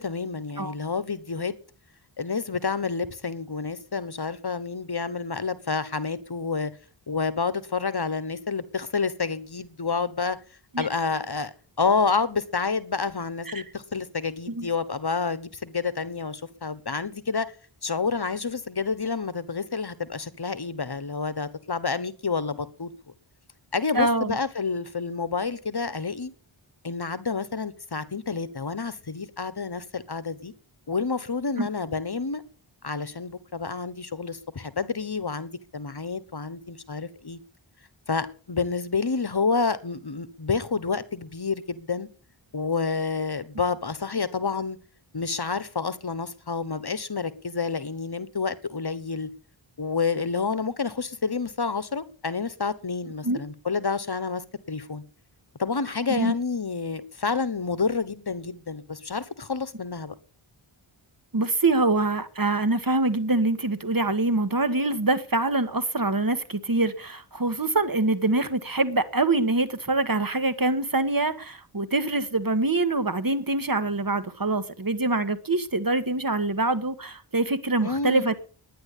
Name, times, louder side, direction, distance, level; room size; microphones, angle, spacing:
voice 1, 0.0-1.5 2.2-6.7 7.1-10.4 10.8-17.5 17.8-22.9 23.7-26.3 26.8-30.5 30.9-32.4 32.8-37.4 38.1-42.1 42.5-44.8 45.1-49.3 49.8-54.4 54.7-55.0 55.6-60.1 77.8-78.3, left 4 dB, 50° left, 1.2 m, -29 dB
voice 2, 23.9-24.4 31.6-31.7 53.2-53.4 56.2-56.3 61.3-78.4, right 2 dB, 40° right, 1.6 m, -25 dB
10.5 x 10.0 x 8.4 m
wide cardioid pair, 45°, 50 cm